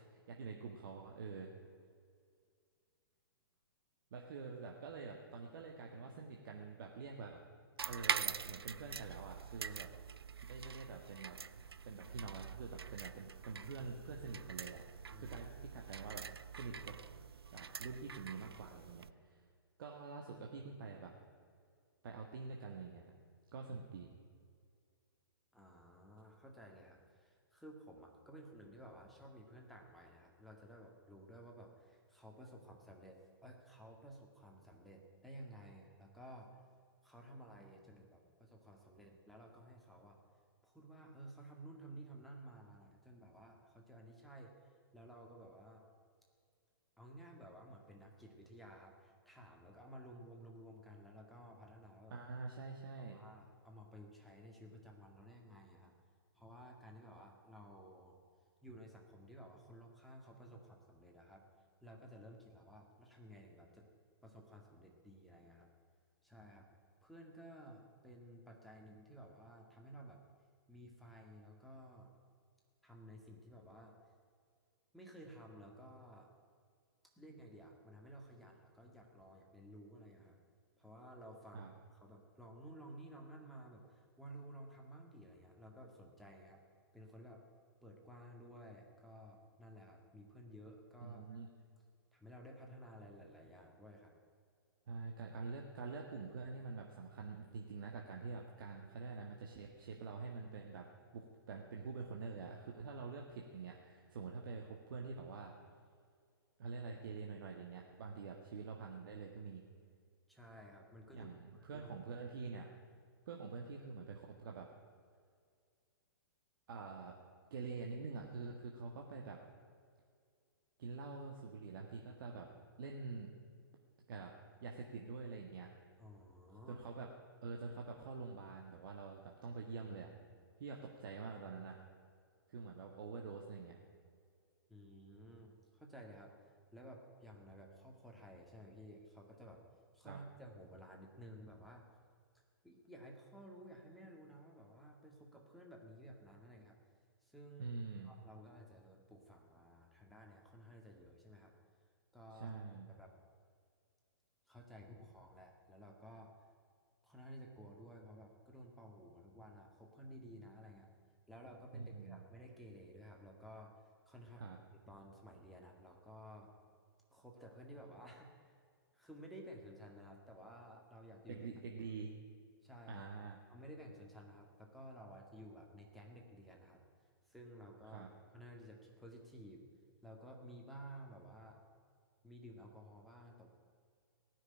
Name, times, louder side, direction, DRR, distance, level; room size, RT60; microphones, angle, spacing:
voice 1, 0.0-1.5 4.1-7.4 7.9-9.9 10.5-11.5 11.8-16.3 16.5-19.4 19.8-21.1 22.0-23.1 23.5-24.2 52.1-53.2 81.5-81.7 91.0-91.5 94.9-100.9 101.1-105.5 106.6-109.6 111.1-112.7 113.3-114.7 116.7-117.1 117.5-119.4 120.8-122.5 122.8-123.3 124.1-124.3 124.6-125.7 126.7-127.1 127.4-130.1 130.6-131.8 132.5-133.8 140.0-140.2 147.6-148.1 152.4-152.9 161.7-162.2 164.4-164.6 171.3-172.1 172.9-173.4 177.9-178.1, right 4 dB, 60° right, 1 dB, 1.7 m, -46 dB
sound 1, 7.8-19.1, right 6 dB, 85° right, 0.4 m, -45 dB
voice 2, 15.1-15.7 25.5-36.6 37.0-40.2 40.6-44.5 44.9-45.8 47.0-52.2 53.0-55.9 56.3-58.2 58.6-61.5 61.8-63.9 64.2-65.7 66.2-66.7 67.0-70.2 70.7-72.1 72.8-74.0 74.9-76.3 77.2-80.4 80.8-86.6 86.9-87.4 87.8-91.3 92.1-94.2 110.3-111.3 111.7-111.9 126.0-126.9 134.7-139.6 139.9-141.9 142.6-146.8 147.2-147.8 148.0-151.5 152.1-152.5 152.9-153.1 154.5-156.5 157.0-160.9 161.3-163.7 164.1-166.5 167.1-168.6 168.9-171.5 172.6-173.1 173.5-176.9 177.3-178.1 178.3-179.7 180.0-181.6 182.2-183.5, equal, ahead, -1 dB, 2.1 m, -55 dB
18.5 x 6.6 x 10.0 m, 2.1 s
hypercardioid pair, 120°, 13 cm